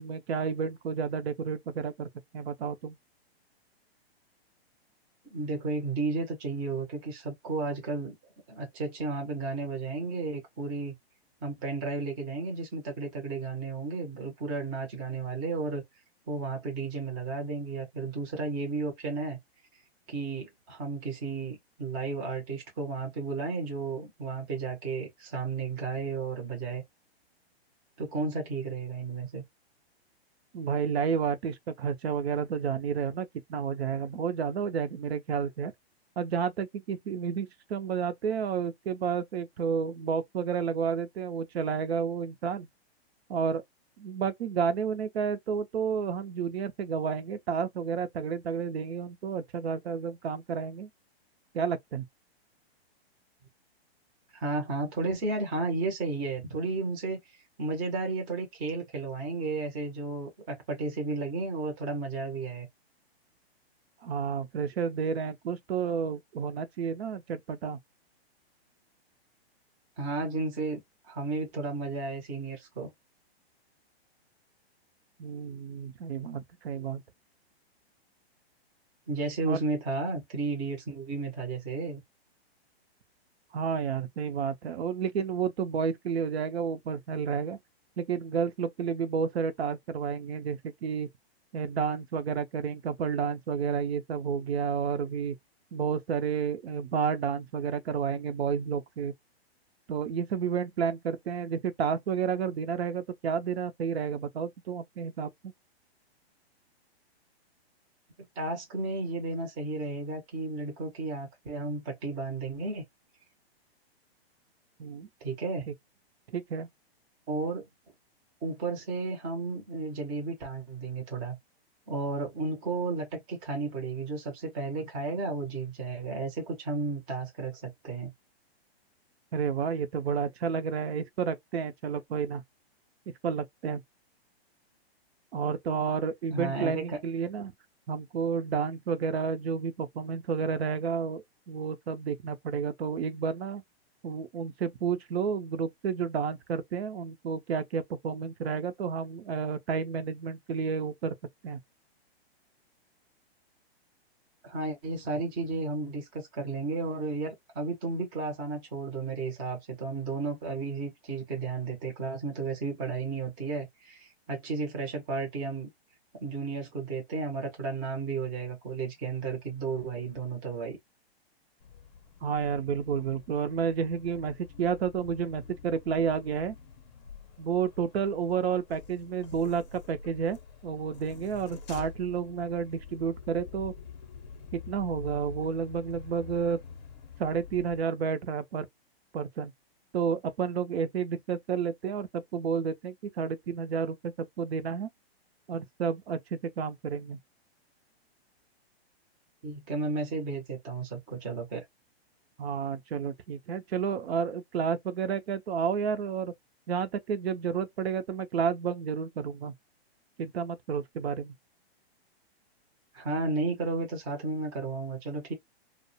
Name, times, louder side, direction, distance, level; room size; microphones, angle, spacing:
voice 1, 0.0-2.1 2.3-3.0 30.5-35.7 36.2-42.7 43.3-43.6 44.0-50.9 51.5-52.1 64.0-67.8 75.2-77.0 79.4-79.6 83.5-87.6 88.0-91.1 91.5-95.4 95.7-99.1 99.9-105.5 114.8-115.1 115.7-115.8 116.3-116.7 129.3-132.4 133.2-133.8 135.3-137.5 137.9-143.6 144.0-151.1 151.4-151.6 172.2-176.6 177.4-180.4 180.6-183.7 184.5-186.6 187.2-188.7 189.1-189.5 189.9-194.9 195.5-197.2 202.4-206.3 206.7-209.5 210.2-211.3, right 6 dB, 70° right, 0.6 m, -31 dB
voice 2, 5.2-8.1 8.5-10.9 11.4-15.8 16.3-19.4 20.1-26.8 28.0-29.4 54.3-57.2 57.6-62.7 70.0-70.8 71.1-72.9 79.1-82.0 108.4-112.8 115.2-115.7 117.3-117.6 118.4-121.4 121.9-128.1 136.3-137.0 154.4-165.7 166.1-170.8 199.4-201.6 212.9-215.3, right 3 dB, 15° right, 0.5 m, -33 dB
sound 1, 171.6-187.8, left 6 dB, 40° left, 0.5 m, -47 dB
2.3 x 2.1 x 2.6 m
hypercardioid pair, 155°, 32 cm